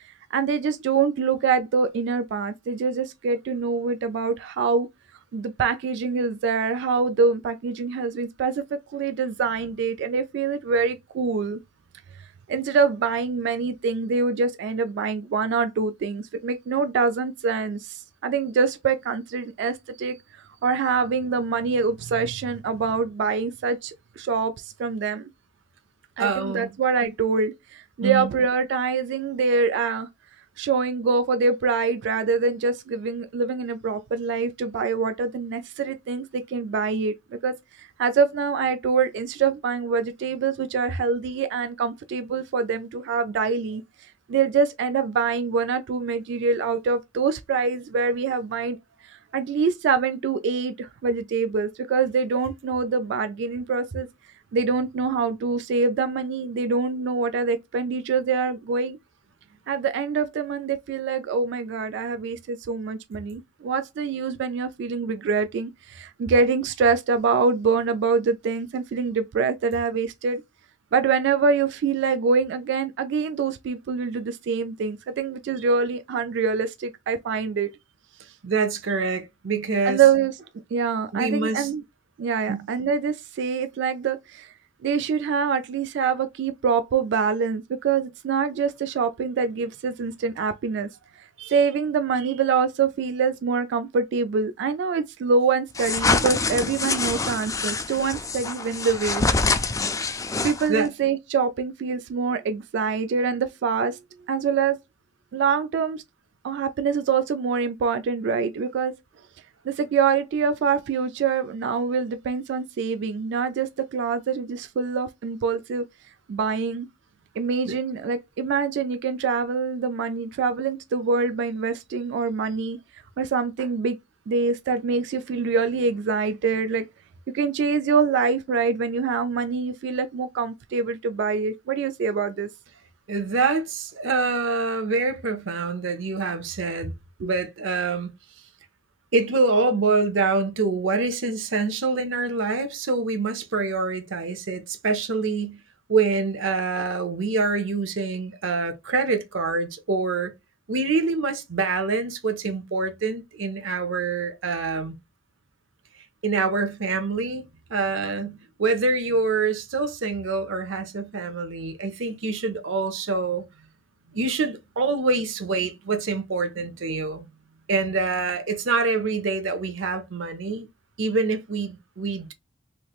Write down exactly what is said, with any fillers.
and they just don't look at the inner parts. They just, just get to know it about how the packaging is there, how the packaging has been specifically designed it, and they feel it very cool. Instead of buying many things, they would just end up buying one or two things, which make no doesn't sense. I think just by considering aesthetic or having the money obsession about buying such shops from them, I think Oh. that's what I told. They are Mm. prioritizing their uh, showing go for their pride rather than just giving living in a proper life to buy what are the necessary things they can buy it. Because as of now, I told instead of buying vegetables which are healthy and comfortable for them to have daily, they'll just end up buying one or two material out of those price where we have buying at least seven to eight vegetables, because they don't know the bargaining process, they don't know how to save the money, they don't know what are the expenditures they are going. At the end of the month they feel like, oh my god, I have wasted so much money. What's the use when you're feeling regretting, getting stressed about, burned about the things, and feeling depressed that I have wasted? But whenever you feel like going again, again those people will do the same things. I think which is really unrealistic, I find it. That's correct And because the yeah, I we think must. and yeah, yeah, and they just say it's like the they should have at least have a key proper balance, because it's not just the shopping that gives us instant happiness. Saving the money will also feel us more comfortable. I know it's slow and steady because everyone knows the answer. Slow and steady win the race. People will that say shopping feels more excited and the fast, as well as long term happiness is also more important, right? Because the security of our future now will depends on saving, not just the closet which is full of impulsive buying. Imagine, like imagine you can travel the money, traveling to the world by investing or money or something big this that makes you feel really excited. Like you can chase your life, right? When you have money, you feel like more comfortable to buy it. What do you say about this? that's uh, very profound that you have said, but um, it will all boil down to what is essential in our life. So we must prioritize it, especially when uh, we are using uh, credit cards, or we really must balance what's important in our um, in our family. Uh, whether you're still single or has a family, I think you should also you should always wait what's important to you. And uh, it's not every day that we have money, even if we we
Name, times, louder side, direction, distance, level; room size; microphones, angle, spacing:
voice 1, 0.3-4.9 5.3-11.6 12.5-20.2 20.6-25.3 26.2-30.1 30.6-43.8 44.3-48.8 49.1-54.1 54.5-59.0 59.7-70.4 70.9-77.7 79.8-80.3 80.7-81.8 82.2-84.5 84.8-90.9 91.4-99.2 100.4-104.0 104.3-104.8 105.3-106.0 106.4-108.9 109.7-115.8 116.3-116.9 117.4-122.8 123.2-124.0 124.3-126.9 127.3-132.5 137.2-137.3, right 5 dB, 65° right, 0.3 m, -25 dB
voice 2, 26.2-26.7 28.0-28.3 78.4-80.0 81.1-81.7 82.5-82.7 100.7-100.9 117.7-117.8 133.1-136.9 137.2-138.1 139.1-145.6 145.9-150.3 150.7-155.0 156.2-163.4 164.1-167.3 167.7-170.7 171.0-172.3, right 4 dB, 90° right, 0.7 m, -25 dB
sound 1, 95.7-100.9, left 3 dB, 15° left, 0.4 m, -25 dB
3.2 x 3.0 x 2.3 m
head